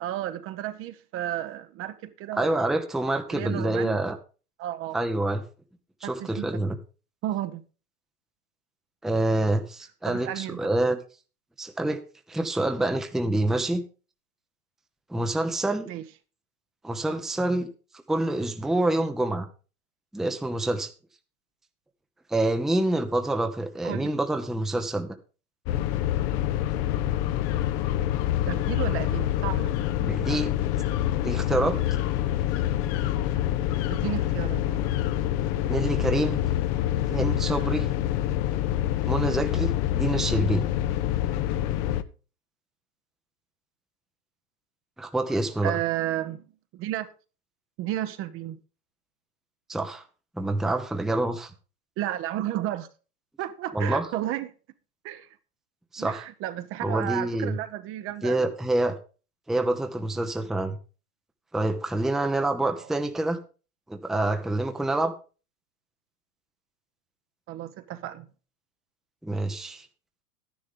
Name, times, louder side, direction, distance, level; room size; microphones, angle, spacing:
voice 1, 0.0-2.6 3.3-4.0 4.6-5.0 6.0-6.5 7.2-7.6 10.1-10.6 15.9-16.0 23.8-24.1 28.4-29.7 33.9-34.8 45.6-46.5 46.7-47.1 47.8-48.6 52.0-52.9 53.4-54.5 55.0-55.3 56.0-58.4 62.7-62.9 67.5-68.2, right 13 dB, 30° right, 0.9 m, -32 dB
voice 2, 2.4-4.2 4.9-5.4 6.0-6.8 9.0-11.0 11.6-12.0 12.3-13.8 15.1-15.9 16.8-17.7 17.9-19.5 20.1-20.9 22.3-25.2 30.0-30.5 31.2-31.8 35.7-36.4 37.1-37.9 39.1-40.7 45.0-45.7 49.7-50.0 50.4-51.5 53.7-54.1 55.9-56.3 56.8-57.6 58.2-59.0 59.5-60.8 61.5-63.4 63.9-65.1 69.2-69.9, right 2 dB, ahead, 0.8 m, -26 dB
sound 1, 25.7-42.0, left 12 dB, 35° left, 0.8 m, -26 dB
12.0 x 10.5 x 3.8 m
hypercardioid pair, 110°, 45 cm